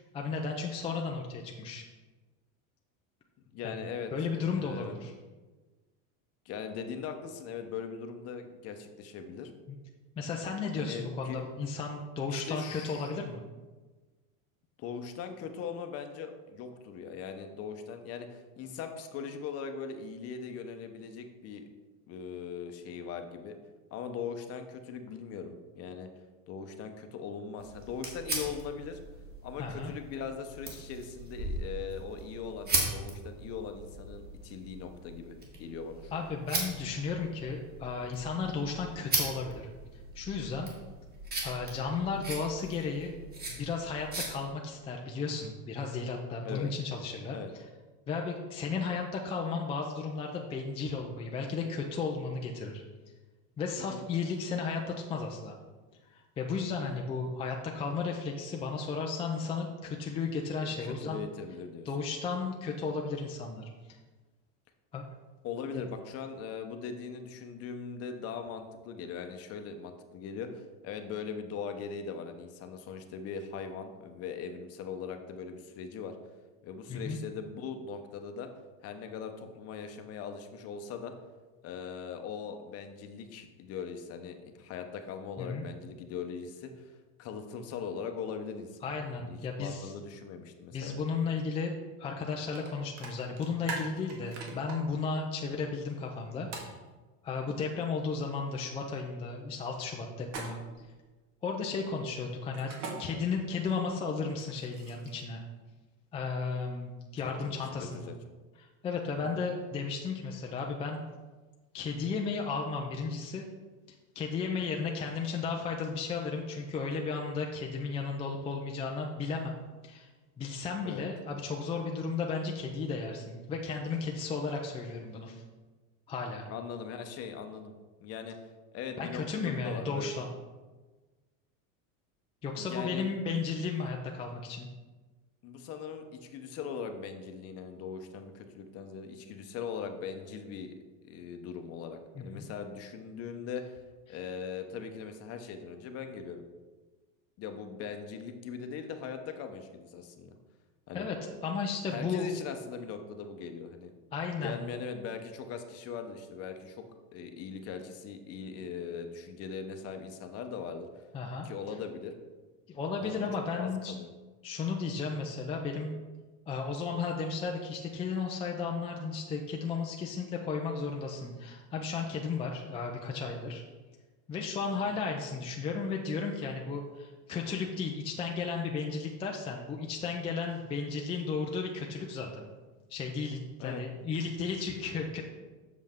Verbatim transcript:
Abi neden? Çünkü sonradan ortaya çıkmış. Yani Yani evet, böyle bir durum da e, olabilir. yani dediğinde haklısın. Evet, böyle bir durumda gerçekleşebilir. Mesela sen ne diyorsun bu Hani konuda? gü- İnsan işte doğuştan kötü şu, olabilir mi? doğuştan kötü olma bence yoktur ya. Yani doğuştan, yani insan psikolojik olarak böyle iyiliğe de yönelebilecek bir e, şeyi var gibi. Ama doğuştan kötülük bilmiyorum. Yani doğuştan kötü olunmaz. Ha, doğuştan iyi olunabilir. Ama Aha. kötülük biraz da süreç içerisinde e, o iyi olan, doğuştan iyi olan insanın itildiği nokta gibi geliyor bana şu an. Abi ben düşünüyorum ki e, insanlar doğuştan kötü olabilir. Şu yüzden e, canlılar doğası gereği biraz hayatta kalmak ister biliyorsun. Biraz değil hatta bunun için Evet. çalışırlar. Evet. Ve abi senin hayatta kalman bazı durumlarda bencil olmayı, belki de kötü olmanı getirir. Ve Hı saf hı. iyilik seni hayatta tutmaz asla. Ve bu yüzden hani bu hayatta kalma refleksi bana sorarsan insanı kötülüğü getiren şey. O yüzden Kötülüğe itebilir diyorsun. doğuştan kötü olabilir insanlar. Ha, Olabilir. Bak şu an e, bu dediğini düşündüğümde daha mantıklı geliyor. Yani şöyle mantıklı geliyor. Evet, böyle bir doğa gereği de var. Hani insan da sonuçta bir hayvan ve evrimsel olarak da böyle bir süreci var. Ve bu Hı hı. süreçte de bu noktada da her ne kadar topluma yaşamaya alışmış olsa da e, o bencillik ideolojisi, hani hayatta kalma Hı olarak hı. bencillik ideolojisi kalıtımsal olarak olabilir insanda. Aynen. Hiç Ya bu biz anlamda düşünmemiştim biz mesela. bununla ilgili arkadaşlarla konuştuğumuz hani bununla ilgili değil de ben buna çevirebildim kafamda. Aa, bu deprem olduğu zaman da Şubat ayında işte altı Şubat depremi. Orada şey konuşuyorduk hani kedinin kedi maması alır mısın şeyin yanın içine? Ee, yardım Çok çantasının. strateji açı. Evet ve ben de demiştim ki mesela abi ben kedi yemeği almam birincisi. Kedi yemeği yerine kendim için daha faydalı bir şey alırım. Çünkü öyle bir anda kedimin yanında olup olmayacağını bilemem. Bilsem bile Evet. abi çok zor bir durumda bence kediyi de yersin. Ve kendimin kedisi olarak söylüyorum bunu. Hala. Anladım, her şey anladım. Yani evet, Ben bir kötü müyüm noktada bu da yani var böyle. doğuştan? Yoksa bu Yani benim bencilliğim mi hayatta kalmak için? bu sanırım içgüdüsel olarak bencilliğin, hani doğuştan bir kötülükten ziyade içgüdüsel olarak bencil bir e, durum olarak. Hı Hani hı. mesela düşündüğünde e, tabii ki de mesela her şeyden önce ben geliyorum. Ya bu bencillik gibi de değil de hayatta kalma içgüdüsü aslında. Hani Evet ama işte herkes bu için aslında bir noktada bu geliyor. Hani aynen. gelmeyen, evet, belki çok az kişi vardır, işte belki çok e, iyilik elçisi, iyi e, düşüncelerine sahip insanlar da vardır Aha. ki olabilir, Olabilir ama ama çok ben az ş- kalıyor. şunu diyeceğim mesela benim e, o zaman bana demişlerdi ki işte kedin olsaydı anlardın işte kedi maması kesinlikle koymak zorundasın. Abi şu an kedim var e, birkaç aydır ve şu an hala aynısını düşünüyorum ve diyorum ki yani bu kötülük değil içten gelen bir bencillik dersen bu içten gelen bencilliğin doğurduğu bir kötülük zaten. Şey değil hani Evet. iyilik değil çünkü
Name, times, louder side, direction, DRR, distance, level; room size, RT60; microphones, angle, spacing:
voice 1, 0.1-1.8 3.6-3.7 4.1-5.1 9.7-9.8 10.2-13.4 29.6-29.9 36.1-39.7 40.1-40.7 41.4-43.1 43.5-47.4 48.1-52.8 53.6-55.6 56.1-61.2 61.9-64.0 64.9-65.0 76.9-77.2 85.4-85.6 88.8-89.9 90.7-96.8 97.2-100.6 101.4-105.4 106.1-108.1 108.8-111.0 111.7-113.5 114.2-119.6 119.8-120.1 120.4-125.4 126.1-126.5 129.0-130.3 132.4-134.7 142.2-142.5 150.9-152.3 154.1-154.6 161.1-161.5 162.7-163.9 164.4-166.0 166.5-173.6 174.3-182.5 182.9-185.2, left 5 dB, 15° left, 0 dB, 0.4 m, -34 dB
voice 2, 3.5-4.1 4.5-5.0 6.5-9.5 10.7-11.4 12.3-13.1 14.8-21.6 22.1-23.6 23.9-26.1 26.5-29.0 29.4-36.3 46.4-46.7 47.3-47.5 53.8-54.0 60.6-61.9 65.4-76.2 76.6-78.5 78.8-81.1 81.6-91.1 107.2-108.2 109.2-109.4 120.8-121.0 126.4-127.7 128.0-128.4 128.7-130.2 132.6-133.2 135.4-140.7 141.0-143.8 144.1-146.4 147.4-150.3 150.9-151.1 151.9-153.9 154.4-156.9 157.1-160.9 161.4-162.1 163.0-163.3 163.6-164.1 183.6-183.8, left 6 dB, 35° left, 6 dB, 0.8 m, -40 dB
sound 1, 27.6-44.3, right 2 dB, 25° right, 1.7 m, -38 dB
sound 2, 92.5-92.7 93.0-94.8 96.5-96.7 100.2-100.8 102.5-102.9 104.3-105.2, right 5 dB, 65° right, 1.8 m, -40 dB
7.8 x 6.2 x 3.6 m, 1.3 s
supercardioid pair, 145°, 41 cm